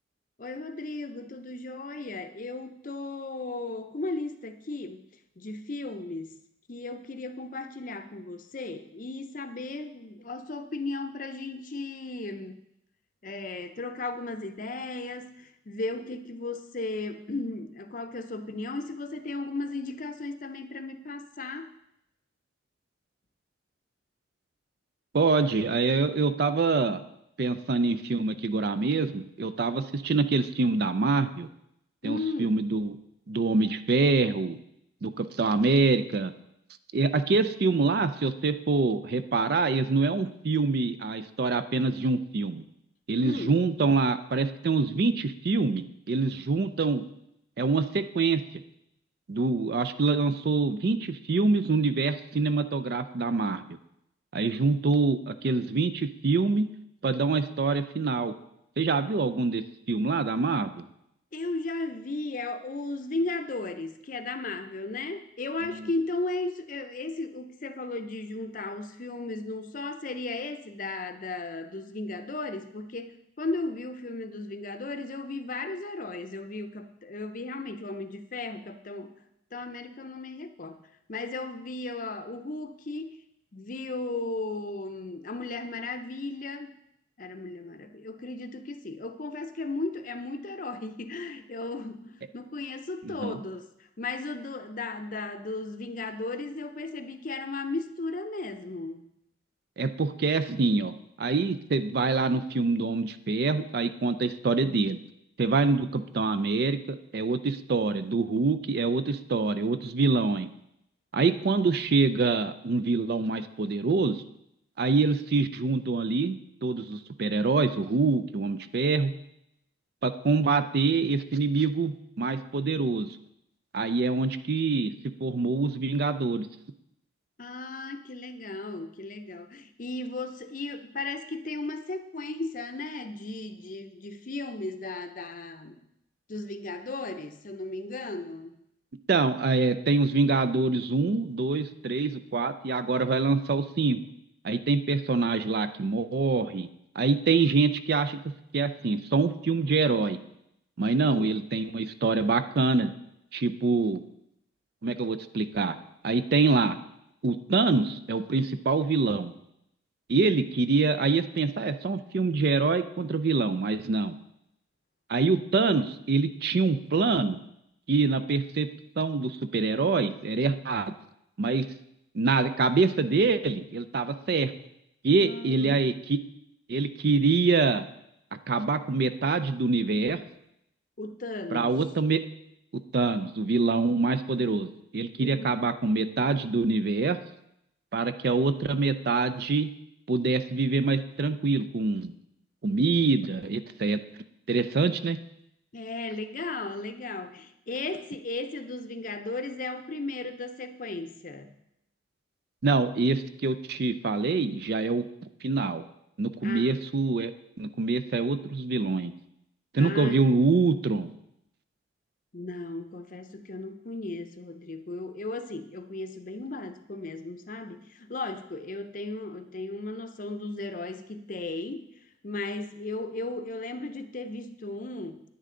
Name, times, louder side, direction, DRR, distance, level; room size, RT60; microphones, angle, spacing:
voice 1, 0.4-5.0 5.4-6.4 6.7-12.6 13.2-21.7 32.0-32.5 43.1-43.5 61.3-79.1 79.5-80.8 81.1-83.2 83.5-86.7 87.2-99.1 127.4-135.8 136.3-138.5 151.1-151.3 175.2-175.9 181.0-181.7 185.2-185.6 195.7-201.5 206.4-206.7 209.8-210.3 212.3-221.9 222.2-225.2, left 2 dB, 45° left, 9 dB, 0.6 m, -35 dB
voice 2, 25.1-27.0 27.4-31.5 32.0-33.0 33.3-34.6 35.0-36.3 36.9-42.6 43.1-47.0 47.6-48.4 49.3-53.6 54.3-56.7 57.0-58.3 58.8-60.7 93.2-93.4 99.8-105.0 105.4-110.5 111.1-114.2 114.8-119.1 120.0-123.2 123.7-124.9 125.2-126.5 139.1-144.0 144.4-146.7 147.0-148.2 148.5-150.2 150.8-152.9 153.3-154.0 154.8-155.8 156.0-156.8 157.2-159.3 160.1-164.2 165.1-167.4 167.9-168.7 169.0-170.9 171.4-171.7 172.1-174.5 175.0-176.2 176.7-177.8 178.5-180.2 181.5-182.2 182.9-187.2 187.9-189.7 190.1-192.1 192.6-194.0 194.5-195.2 202.6-205.1 205.4-205.8 206.2-207.3 207.6-209.1 209.7-211.1, right 4 dB, 55° right, 12 dB, 0.4 m, -25 dB
9.9 x 9.3 x 3.8 m, 0.80 s
head